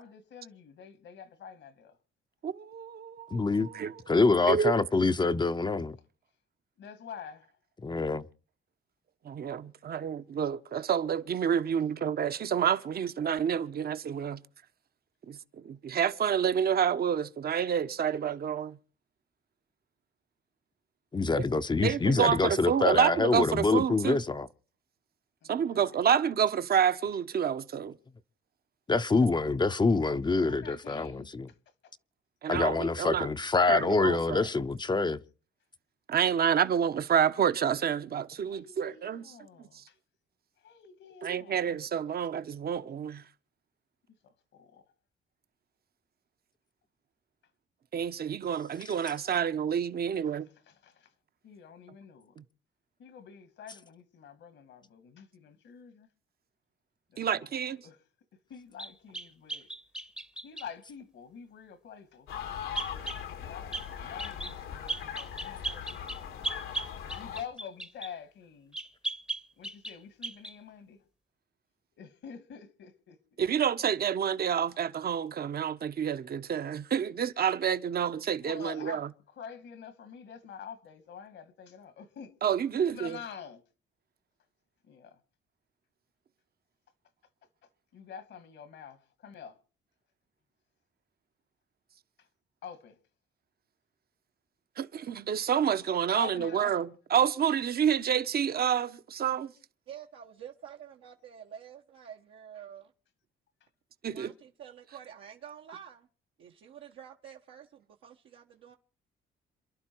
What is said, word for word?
just telling you, they they got the fighting out there. I believe because it was all kind of police out there when I went. That's why. Yeah. Yeah, I ain't, look, I told her, give me a review when you come back. She said, I'm from Houston. I ain't never been. I said, well, have fun and let me know how it was, because I ain't that excited about going. You just had to go to you. You just had to go to the fat out here with a bulletproof vest on. Some people go. A lot of people go for the fried food too. I was told. That food wasn't. That food wasn't good at that fat. I went to. I got one of them fucking fried Oreo. That shit was trash. I ain't lying. I've been wanting the fried pork chop sandwich about two weeks right now. I ain't had it in so long. I just want one. He said, you going, if you going outside, they're going to leave me anyway. He don't even know it. He going to be excited when he see my brother-in-law, but when he see them children. He like kids? He like kids, but he like people. He real playful. We both gonna be tired, King. What you said? We sleeping in Monday? If you don't take that Monday off after homecoming, I don't think you had a good time. This automatically known to take that well, Monday off. Crazy enough for me, that's my off day, so I ain't got to take it off. Oh, you good? Then. Yeah. You got some in your mouth. Come here. Open. There's so much going on in the world. Oh, Smoothie, did you hear J T uh song? Yes, I was just talking about that last night, girl. Now she telling Courtney, I ain't gonna lie. If she would have dropped that first before she got the door.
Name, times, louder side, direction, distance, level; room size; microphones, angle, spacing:
voice 1, 0.0-2.0 6.8-7.5 25.4-26.0 30.5-31.3 31.8-31.9 38.4-40.0 40.6-41.7 44.5-44.8 50.7-51.1 51.4-52.4 53.0-56.1 57.1-58.0 58.5-59.7 60.4-62.3 62.8-66.8 67.1-68.8 69.6-71.0 72.0-73.2 78.4-82.3 82.9-83.6 84.9-85.2 87.9-89.6 92.6-93.0 96.2-96.7, left 7 dB, 70° left, 2.0 m, -47 dB
voice 2, 2.4-3.9 4.5-4.7 9.2-14.4 15.3-15.4 15.6-18.8 21.4-21.5 21.8-24.2 25.5-27.9 32.4-33.3 33.7-34.4 36.1-39.2 41.2-43.2 47.9-50.5 57.2-57.8 73.4-79.1 82.4-83.2 94.8-99.5 104.0-104.3, right 8 dB, 50° right, 1.0 m, -28 dB
voice 3, 3.3-3.7 4.1-6.0 7.8-8.2 21.1-24.5 28.9-31.5 32.5-35.2, left 3 dB, 20° left, 0.7 m, -26 dB
sound 1, 58.8-60.7 62.8-63.2 63.7-63.9 64.2-64.6 64.9-68.1 68.7-70.0 70.2-70.6, right 2 dB, 5° right, 0.9 m, -37 dB
sound 2, 62.3-67.4, left 8 dB, 90° left, 2.1 m, -40 dB
voice 4, 99.9-102.9 104.1-106.1 106.4-108.7, right 9 dB, 75° right, 1.4 m, -48 dB
28.0 x 11.0 x 4.6 m
cardioid pair, 90°, 20 cm